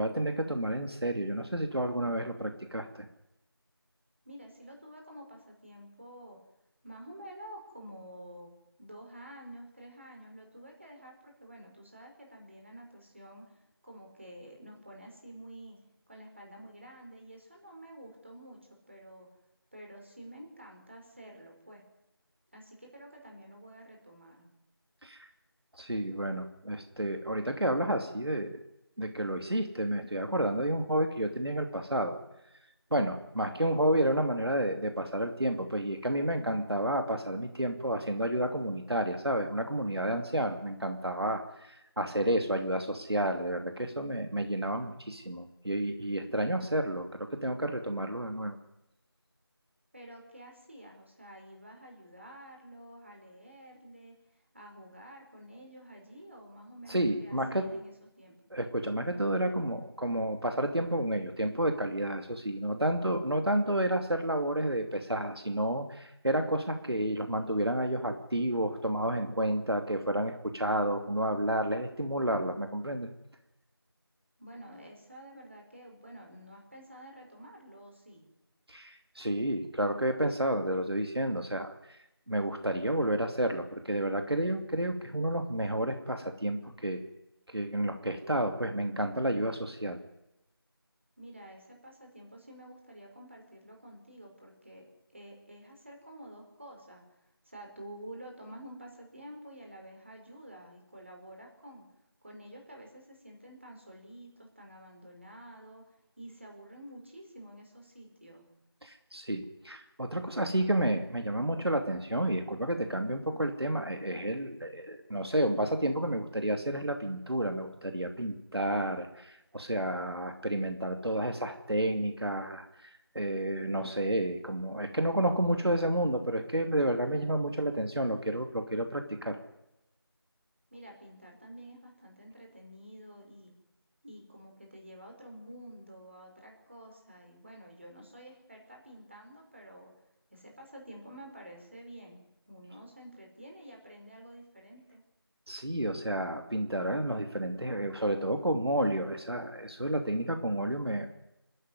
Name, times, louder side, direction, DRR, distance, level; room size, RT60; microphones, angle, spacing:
voice 1, 0.0-3.1 25.0-25.3 25.7-28.6 29.0-32.2 32.9-48.6 56.9-57.7 58.5-73.1 78.7-87.0 87.5-90.0 108.8-129.4 145.5-151.1, right 1 dB, 75° right, 5 dB, 2.7 m, -30 dB
voice 2, 4.2-6.4 6.8-8.5 8.8-15.8 16.1-18.6 18.9-19.3 19.7-21.8 22.5-24.5 49.9-54.1 54.5-58.3 74.4-78.3 91.2-97.0 97.4-101.8 102.2-105.8 106.2-108.4 130.7-133.5 134.0-139.9 140.3-142.2 142.5-145.0, right 1 dB, 30° right, 1 dB, 5.0 m, -49 dB
26.5 x 13.0 x 9.7 m, 0.91 s
figure-of-eight pair, 180°, 13 cm